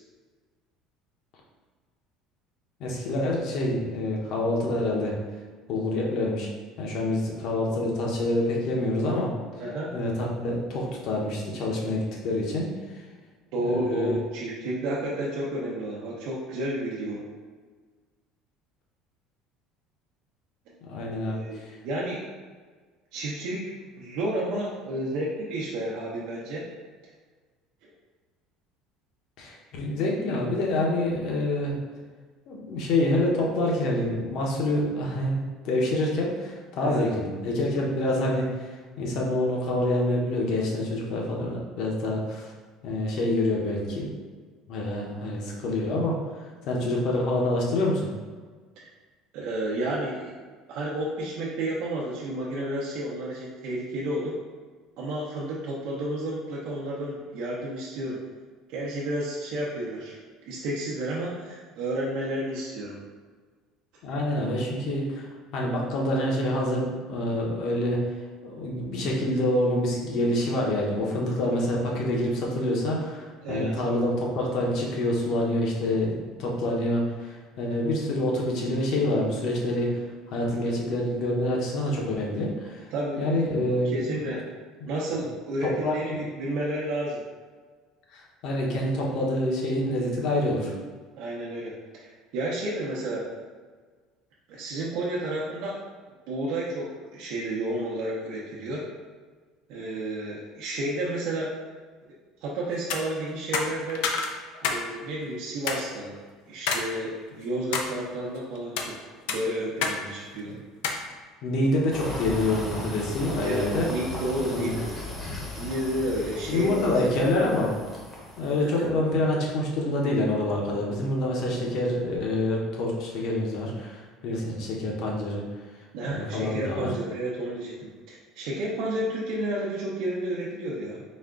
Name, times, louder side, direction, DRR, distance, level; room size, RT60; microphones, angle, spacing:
voice 1, 2.8-5.1 5.7-6.5 6.8-9.3 9.9-12.7 13.6-14.2 20.8-21.7 29.4-31.8 32.5-38.5 39.0-42.5 42.8-44.1 44.7-46.2 46.7-48.1 64.0-65.3 65.5-68.0 68.4-79.9 80.3-82.8 83.2-84.0 84.8-84.9 85.6-86.2 88.1-90.7 111.4-113.9 114.4-114.7 116.5-117.7 118.4-125.4 126.1-126.9, left 1 dB, 55° left, -2 dB, 0.9 m, -27 dB
voice 2, 9.6-9.9 13.5-17.2 21.2-21.6 21.8-22.2 23.1-23.7 24.0-26.6 36.8-37.1 49.3-50.3 50.7-54.3 55.0-58.2 58.7-60.2 60.5-63.0 73.4-73.7 82.9-83.4 83.8-84.4 84.9-87.2 91.1-91.7 92.0-93.2 94.5-95.8 96.3-98.8 99.7-101.5 102.4-104.0 104.6-106.1 106.5-107.1 107.3-108.9 109.3-110.5 113.4-115.0 115.6-117.1 118.6-118.9 125.9-131.0, right 1 dB, 65° right, -5 dB, 0.8 m, -31 dB
sound 1, 102.8-103.0 103.5-104.9 105.2-105.3 105.7-105.8 106.7-106.9 107.3-107.9 108.6-108.9 109.3-110.0 110.2-110.4 110.8-111.0, left 5 dB, 85° left, 0.4 m, -28 dB
sound 2, 111.9-118.8, left 2 dB, 20° left, 0.8 m, -37 dB
4.2 x 2.3 x 3.7 m, 1.5 s
cardioid pair, 150°, 0 cm